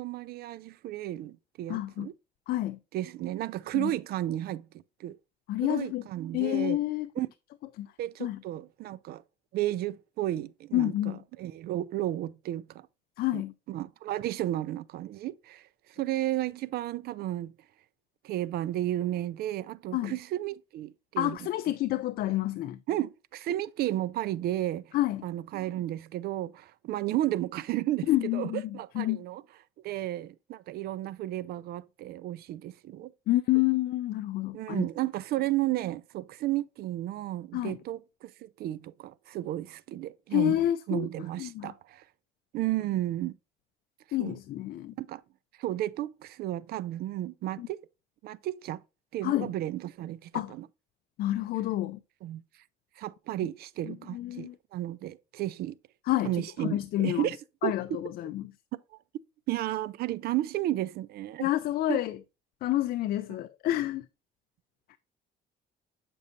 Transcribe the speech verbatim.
マリアージュフレールってやつはい。ですね。なんか黒い缶に入ってる。マリアージュフレール。黒い缶で、えー、これ聞いたことない。で、ちょっとなんかベージュっぽい、なんか、うんうん、えー、ロ, ロゴっていうか、はい。まあ、トラディショナルな感じ。それが一番多分定番で有名で、あと、はい、クスミティっていう。あ、クスミティ聞いたことありますね。うん。クスミティもパリで、はい、あの買えるんですけど、まあ日本でも買えるんですけど、まあパリのでなんかいろんなフレーバーがあって美味しいですよ。うん、なるほど。うん、なんかそれのね、そうクスミティのデトックスティーとかすごい好きで、はい、飲んでました。うん。いいですね。なんかそうデトックスは多分マテマテ茶っていうのがブレンドされてたかな。はい、なるほど。うん、さっぱりしてる感じなので、ぜひ試してみて、はい、試してみます。ありがとうございます。いやー、パリ楽しみですね。いやー、すごい楽しみです。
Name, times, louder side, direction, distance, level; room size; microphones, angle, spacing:
voice 1, 0.0-2.1 2.9-4.7 5.0-5.2 5.6-6.8 7.2-7.3 8.0-9.2 9.5-12.9 13.3-13.4 13.7-15.7 16.0-17.5 18.2-21.5 22.9-24.9 25.2-29.4 29.8-33.1 34.5-40.6 40.9-42.0 42.5-43.3 44.2-44.4 45.0-45.2 45.6-47.8 48.2-48.8 49.1-50.7 52.2-52.4 53.0-55.8 56.2-57.4 57.6-58.0 59.5-61.5 61.9-62.0, right 14 dB, 65° right, 0.4 m, -33 dB
voice 2, 1.7-2.1 2.5-2.8 3.7-3.9 5.5-6.0 6.3-7.1 7.8-7.9 8.2-8.4 10.7-11.2 13.2-13.5 19.9-20.1 21.2-22.8 24.9-25.2 28.1-28.6 29.0-29.2 33.3-34.9 37.5-37.8 40.3-41.1 41.4-41.7 44.1-44.9 47.6-47.7 49.2-49.5 50.3-50.5 51.2-52.0 54.1-54.5 56.1-56.3 56.6-57.3 57.6-58.5 61.4-62.1 62.6-64.0, left 15 dB, 65° left, 0.4 m, -28 dB
8.4 x 5.3 x 2.6 m
cardioid pair, 110°, 17 cm